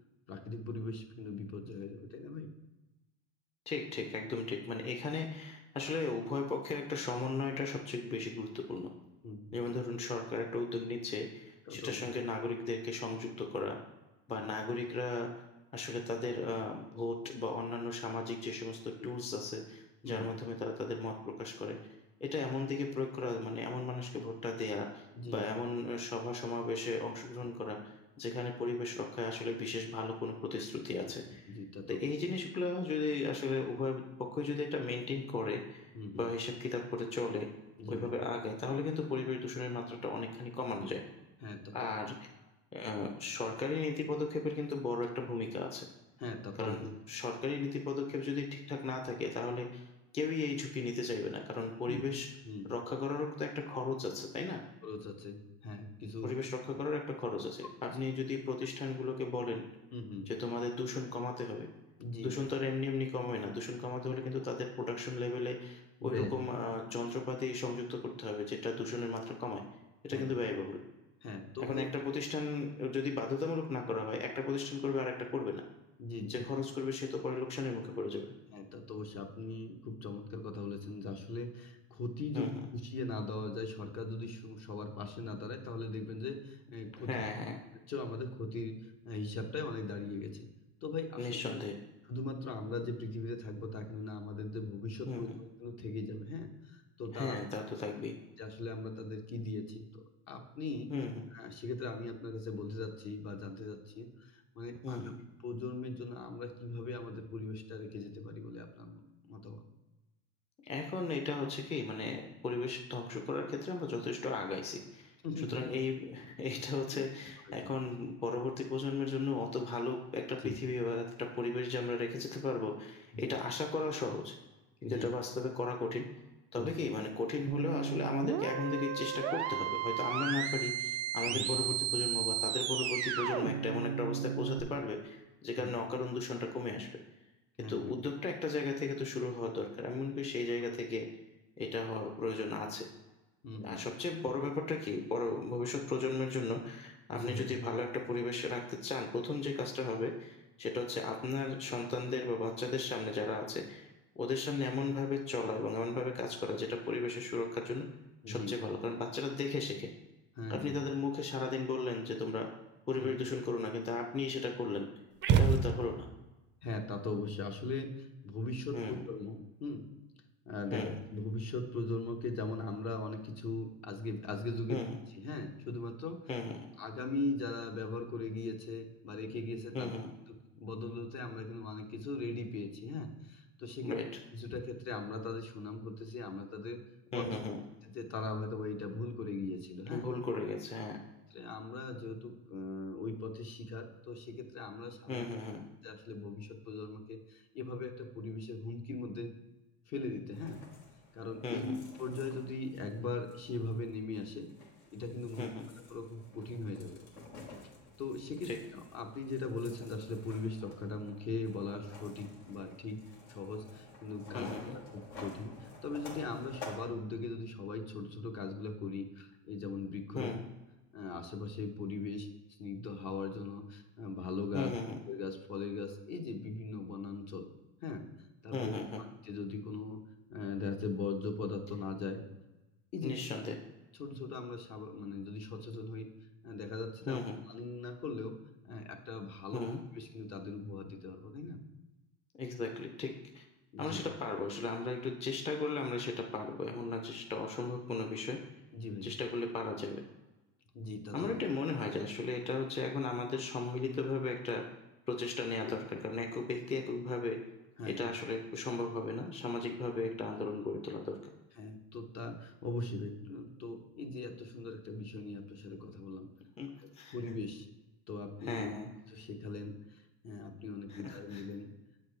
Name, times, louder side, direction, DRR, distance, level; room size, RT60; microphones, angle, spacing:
voice 1, 0.3-2.5 9.2-9.5 11.7-12.1 19.0-19.1 20.0-20.3 25.1-25.4 31.5-32.1 35.9-36.3 37.8-38.1 41.4-41.9 46.2-46.8 51.9-52.0 52.4-52.7 54.8-56.3 57.9-58.0 59.9-60.3 62.0-62.3 66.0-66.3 70.1-70.3 71.2-71.9 76.0-76.4 78.5-87.2 87.9-90.5 90.8-91.4 92.1-97.4 98.4-100.9 101.3-105.0 105.4-109.0 109.3-109.6 115.2-115.6 116.9-117.0 117.4-117.8 120.4-120.5 123.1-123.3 124.8-125.1 126.5-126.7 131.2-131.5 135.6-135.7 137.6-138.0 143.4-143.8 144.4-144.5 147.1-147.5 158.2-158.6 160.4-160.8 163.0-163.1 166.6-169.9 170.5-174.8 175.1-176.2 176.8-179.9 180.3-184.0 184.3-186.8 187.1-187.4 187.8-190.1 191.3-195.3 195.8-199.3 199.9-200.6 201.1-204.6 204.9-205.5 205.9-207.0 208.0-213.0 213.3-220.3 220.9-222.3 222.6-224.7 225.1-227.5 227.8-228.1 228.4-228.7 229.2-230.0 230.3-232.2 232.9-233.2 234.0-236.1 236.4-237.2 237.5-238.4 238.6-239.7 239.9-241.6 243.7-244.0 248.7-249.1 250.7-251.4 256.0-256.1 257.8-258.0 261.6-266.3 266.8-267.7 268.1-268.7 269.1-271.7, left 3 dB, 50° left, 4 dB, 1.0 m, -40 dB
voice 2, 3.7-8.9 9.5-13.8 14.3-15.4 15.7-21.8 22.2-25.0 25.3-31.5 31.9-35.9 36.1-37.5 37.9-41.0 41.7-42.3 42.7-45.9 46.6-46.8 47.1-49.8 50.1-52.3 52.7-54.6 56.2-59.6 60.3-61.7 62.2-69.6 70.0-70.8 71.6-75.6 76.2-78.3 82.3-82.5 87.0-87.6 91.2-91.7 95.1-95.4 97.1-98.2 100.9-101.3 104.8-105.2 110.6-124.3 124.8-126.1 126.5-136.9 137.7-141.1 141.6-142.9 143.6-153.9 154.2-157.9 158.3-159.9 160.5-162.5 162.9-164.9 165.4-166.1 168.7-169.0 170.7-170.9 174.7-174.9 176.3-176.7 179.7-180.1 183.8-184.0 187.1-187.6 189.9-191.0 195.1-195.6 201.4-201.8 205.4-205.7 208.4-208.6 214.3-214.8 220.1-220.4 224.5-225.0 228.5-229.0 233.0-233.6 237.1-237.4 239.5-239.8 242.4-243.4 243.8-248.4 249.0-250.0 251.1-254.6 255.1-257.4 257.9-261.2 266.6-267.2 268.4-268.9 270.9-271.4, left 4 dB, 20° left, 3 dB, 0.6 m, -36 dB
Content warning, 127.5-134.6, right 11 dB, 90° right, 0.5 m, -34 dB
sound 1, 165.2-166.2, right 7 dB, 35° right, 0.5 m, -27 dB
sound 2, 200.3-216.8, left 2 dB, 80° left, 1.6 m, -52 dB
7.7 x 4.3 x 3.3 m, 1.0 s
supercardioid pair, 105°, 33 cm